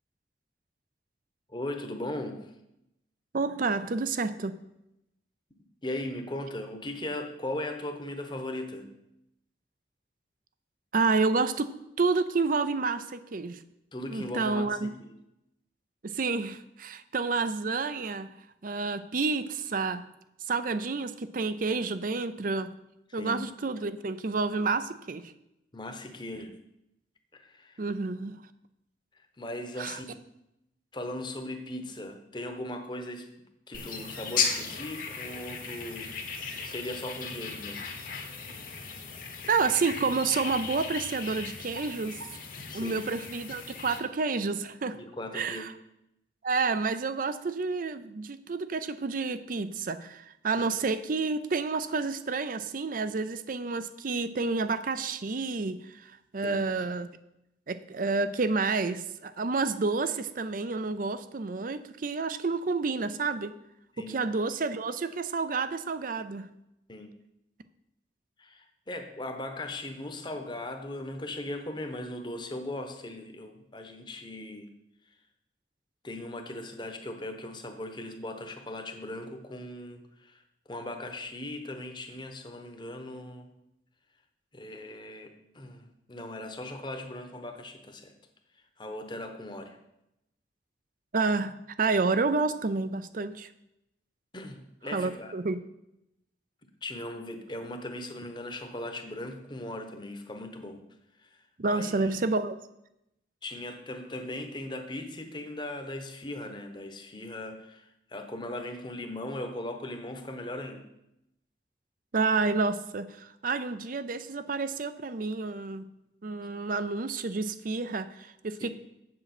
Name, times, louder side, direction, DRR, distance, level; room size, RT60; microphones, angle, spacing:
voice 1, 1.5-2.5 5.8-8.9 13.9-15.1 23.2-23.4 25.7-26.6 27.3-27.8 29.4-30.2 30.9-33.3 33.7-36.1 36.6-37.8 42.7-43.0 44.9-45.7 50.6-50.7 56.4-56.6 64.0-64.2 66.9-67.1 68.4-74.7 76.0-80.4 80.7-83.5 84.5-88.1 88.8-89.8 94.3-95.3 96.8-100.8 101.2-101.4 101.6-102.3 103.4-110.8 118.6-118.7, left 1 dB, 25° left, 6 dB, 1.0 m, -38 dB
voice 2, 3.3-4.6 10.9-13.6 14.1-14.9 16.0-18.3 18.6-20.1 20.5-22.7 23.1-25.3 27.8-28.4 29.8-30.0 39.5-42.2 42.7-45.0 45.3-45.7 46.4-57.2 57.7-63.5 64.0-66.5 91.1-93.5 94.9-95.6 101.6-102.6 112.1-115.9 116.2-118.7, right 4 dB, 50° right, 12 dB, 0.5 m, -29 dB
sound 1, 33.7-44.0, left 5 dB, 50° left, 1.3 m, -36 dB
7.5 x 7.5 x 6.0 m, 0.85 s
head